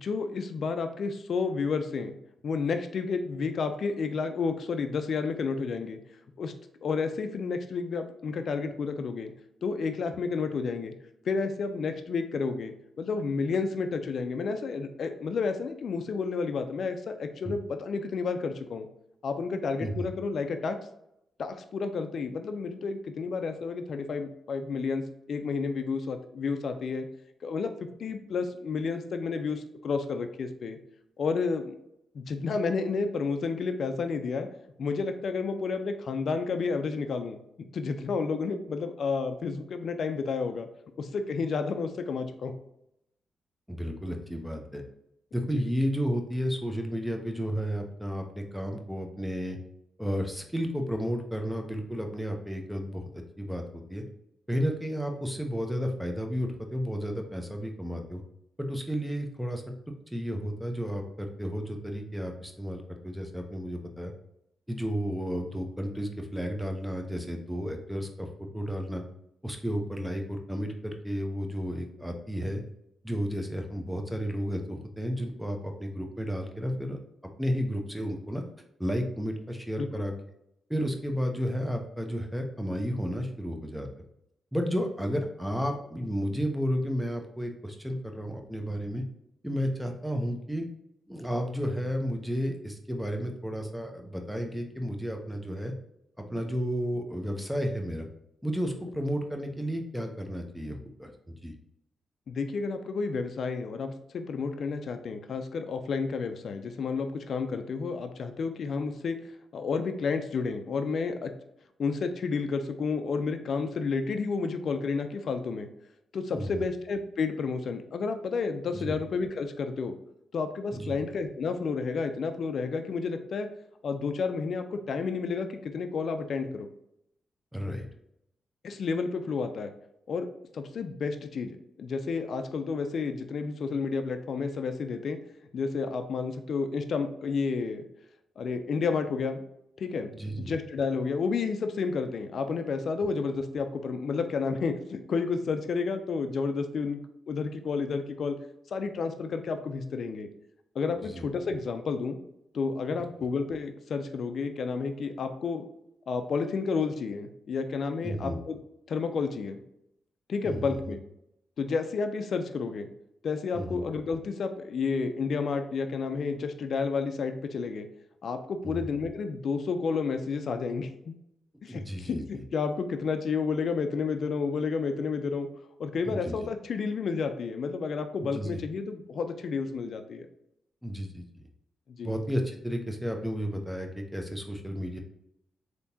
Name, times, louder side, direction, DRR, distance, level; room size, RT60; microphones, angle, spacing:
voice 1, 0.0-2.1 2.4-6.0 6.4-6.5 6.8-9.3 9.6-10.9 11.3-18.9 19.2-20.8 21.4-25.0 25.3-27.1 27.4-27.7 28.0-30.8 31.2-31.8 32.1-34.5 34.8-37.4 37.7-40.7 41.0-42.5 45.5-45.6 79.8-80.1 102.3-111.3 111.8-115.7 116.1-120.0 120.3-123.5 123.8-126.7 128.6-129.7 130.1-135.2 135.5-137.8 138.4-139.4 139.8-140.1 140.4-147.0 147.3-148.4 148.7-150.3 150.8-152.2 152.5-155.7 156.1-158.6 158.9-159.6 160.3-161.0 161.6-162.9 163.2-167.9 168.2-171.1 171.6-175.5 175.8-180.3 182.0-182.1, left 5 dB, 65° left, 7 dB, 0.4 m, -31 dB
voice 2, 43.7-44.8 45.3-49.6 50.0-54.0 54.5-58.2 58.6-64.1 64.7-69.0 69.4-72.6 73.0-77.0 77.4-78.4 78.8-80.1 80.7-83.9 84.5-89.0 89.4-90.7 91.1-95.7 96.2-98.1 98.4-101.5 116.3-116.6 118.7-119.0 120.7-121.0 127.5-127.9 140.1-140.5 151.0-151.3 158.0-158.4 160.4-160.9 163.5-163.8 168.6-168.8 171.7-172.4 176.0-176.5 178.2-178.6 180.8-181.4 182.0-185.0, equal, ahead, 3 dB, 0.7 m, -32 dB
3.4 x 2.8 x 2.7 m, 0.78 s
cardioid pair, 70°, 0 cm